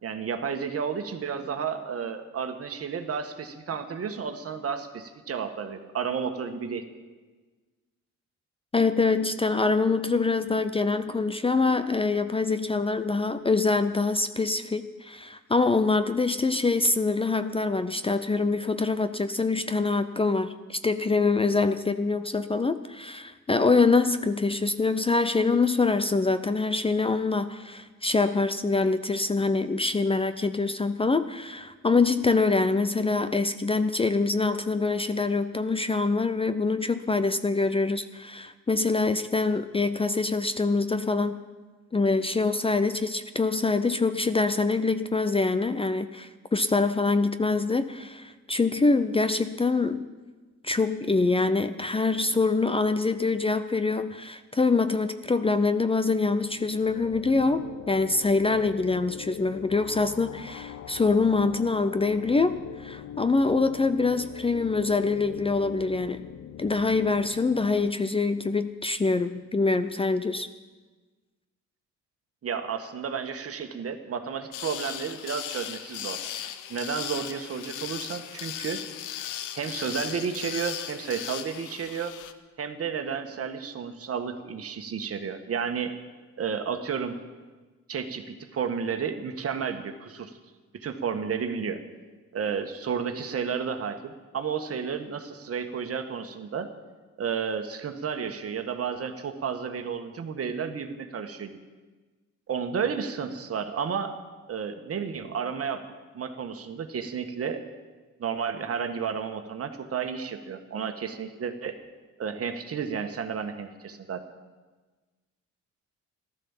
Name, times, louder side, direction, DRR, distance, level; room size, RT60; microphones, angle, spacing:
voice 1, 0.0-6.9 72.4-76.2 76.7-78.8 79.5-82.1 82.6-85.9 86.4-87.2 87.9-90.3 90.7-91.8 92.3-96.7 97.2-101.6 102.5-104.1 104.5-105.9 106.1-107.6 108.2-111.8 112.2-114.2, right 6 dB, 50° right, 7 dB, 1.5 m, -32 dB
voice 2, 8.7-41.4 41.9-50.0 50.6-66.3 66.6-70.5, left 3 dB, 20° left, 11 dB, 0.6 m, -25 dB
sound 1, 56.3-67.9, left 10 dB, 55° left, 0.7 m, -42 dB
sound 2, 74.5-82.3, left 10 dB, 90° left, 0.9 m, -37 dB
14.5 x 12.5 x 7.3 m, 1.3 s
cardioid pair, 90°, 30 cm